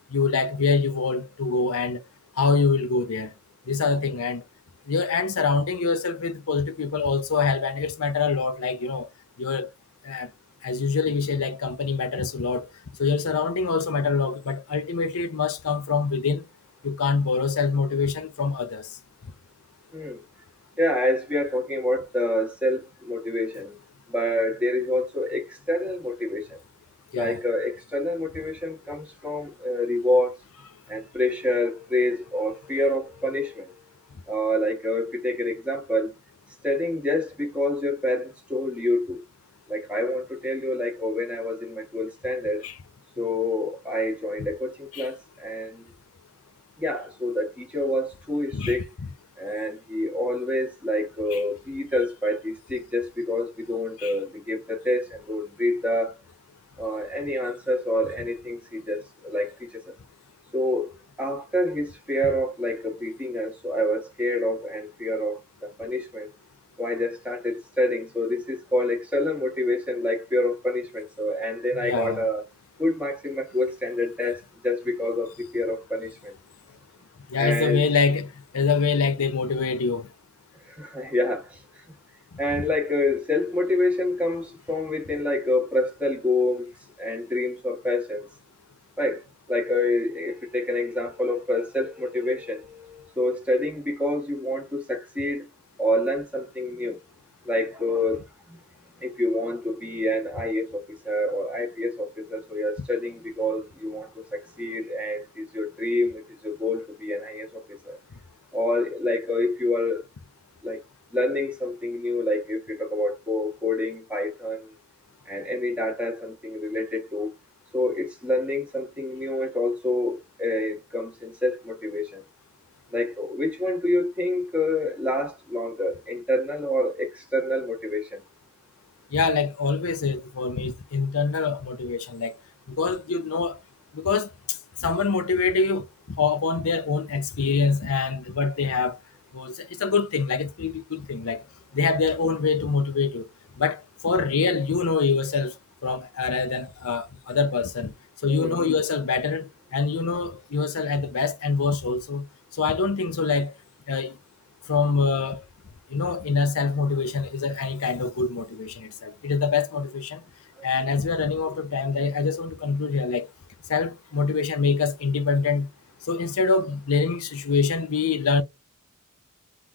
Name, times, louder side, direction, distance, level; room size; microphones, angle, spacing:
voice 1, 0.1-2.0 2.4-3.3 3.7-4.4 4.9-9.1 9.4-9.7 10.0-10.3 10.6-12.7 13.0-16.4 16.8-18.9 27.1-27.3 42.6-42.7 44.9-45.1 48.5-48.8 51.3-51.4 54.0-54.1 71.8-72.2 77.3-78.3 78.5-80.1 129.1-132.3 132.7-133.6 133.9-134.3 134.8-135.9 136.2-139.0 139.3-141.4 141.7-143.3 143.6-145.5 145.8-147.9 148.2-152.3 152.6-153.5 153.9-154.1 154.7-155.4 155.9-160.2 160.6-163.3 163.7-165.7 166.1-168.4, left 5 dB, 80° left, 0.7 m, -25 dB
voice 2, 20.8-23.8 24.1-26.6 27.1-30.4 30.9-33.7 34.3-36.1 36.6-39.2 39.7-42.6 43.2-45.9 46.8-48.9 49.4-56.1 56.8-59.9 60.5-66.3 66.8-72.4 72.8-76.4 77.4-77.8 80.7-81.6 82.4-86.7 87.0-88.3 89.0-89.2 89.5-95.5 95.8-97.0 97.4-98.2 98.5-98.6 99.0-108.0 108.5-110.0 110.6-110.8 111.1-114.7 115.3-117.3 117.7-122.2 122.9-128.2 148.3-148.6, left 1 dB, 5° right, 1.6 m, -27 dB
3.8 x 3.1 x 3.6 m
head